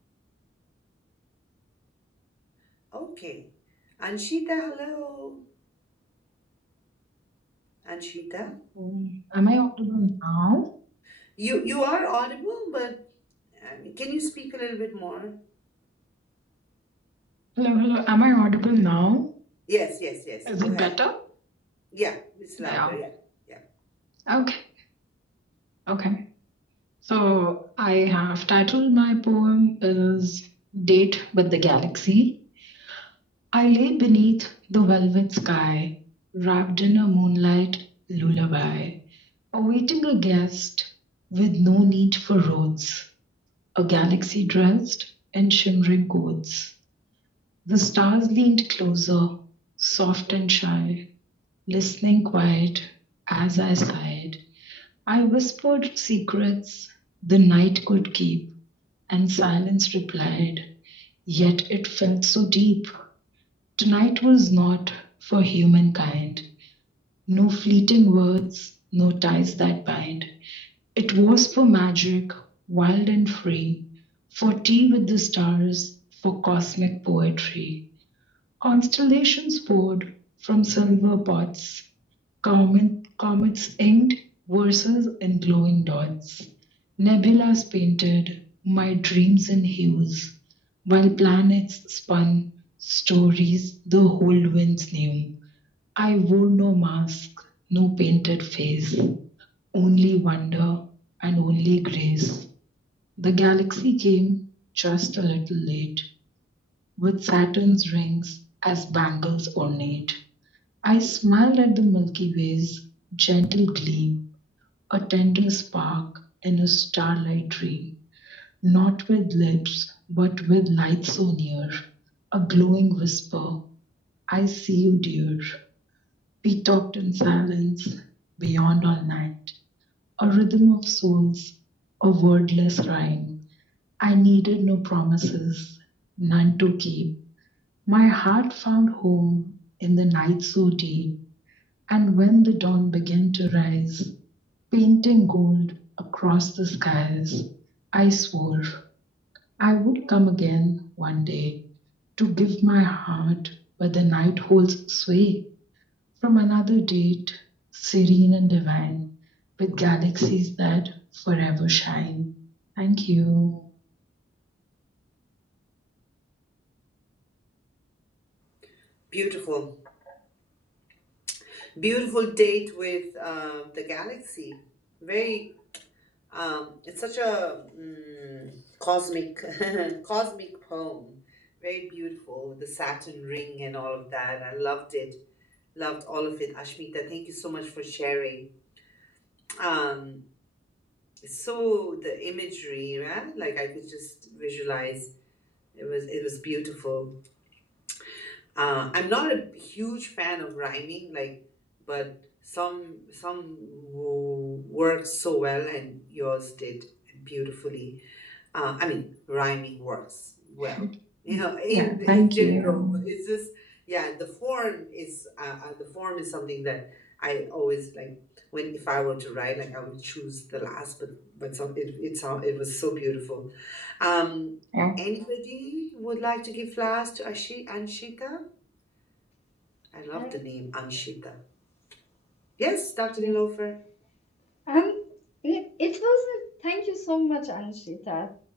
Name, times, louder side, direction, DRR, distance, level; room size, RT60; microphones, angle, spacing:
voice 1, 2.9-3.4 4.0-5.4 7.8-8.5 11.1-13.0 13.6-15.4 19.7-20.9 21.9-23.1 23.5-23.6 169.1-169.7 170.1-170.2 171.3-174.6 175.0-175.4 176.3-178.5 178.8-181.2 181.6-185.1 185.8-188.4 189.5-190.2 191.2-195.0 195.7-197.1 198.0-201.3 201.9-202.1 202.5-206.8 207.1-209.0 209.3-210.2 210.5-210.9 211.2-215.1 215.4-218.1 218.5-224.5 225.0-228.4 229.9-231.4 232.6-233.7, equal, 15° left, 2 dB, 2.7 m, -30 dB
voice 2, 8.8-10.6 17.6-19.2 20.5-21.1 22.6-22.9 24.3-24.6 25.9-26.2 27.0-30.4 30.7-32.3 32.6-33.1 33.5-35.9 36.3-37.8 38.1-38.9 39.5-40.9 41.3-43.0 43.7-45.0 45.3-46.7 47.7-49.3 49.8-51.0 51.7-52.9 53.3-54.3 54.6-56.9 57.2-58.4 59.1-63.1 63.8-66.4 67.3-70.7 71.0-72.4 72.7-73.8 74.3-75.9 76.2-77.7 78.6-80.0 80.4-81.8 82.4-84.2 84.5-86.5 87.0-88.4 88.6-90.3 90.8-92.4 92.8-95.3 96.0-97.3 97.7-99.1 99.7-100.8 101.2-102.4 103.2-104.4 104.8-105.9 107.0-108.4 108.6-110.2 110.8-112.8 113.1-114.2 114.9-116.0 116.4-117.9 118.3-121.8 122.3-123.6 124.3-125.6 126.4-128.0 128.4-129.3 130.2-131.5 132.0-133.3 134.0-135.7 136.2-137.1 137.9-139.5 139.8-141.1 141.9-144.1 144.7-145.7 146.1-147.4 147.9-148.8 149.6-151.5 152.2-153.4 153.8-155.4 156.2-157.4 157.7-159.0 159.6-160.8 161.1-162.3 162.8-163.7 210.6-210.9 211.3-211.4 211.7-213.0 224.7-224.9, right 1 dB, 70° right, 6 dB, 1.7 m, -21 dB
voice 3, 235.4-238.3, left 2 dB, 35° left, 6 dB, 1.4 m, -26 dB
13.0 x 4.6 x 5.9 m, 0.42 s
head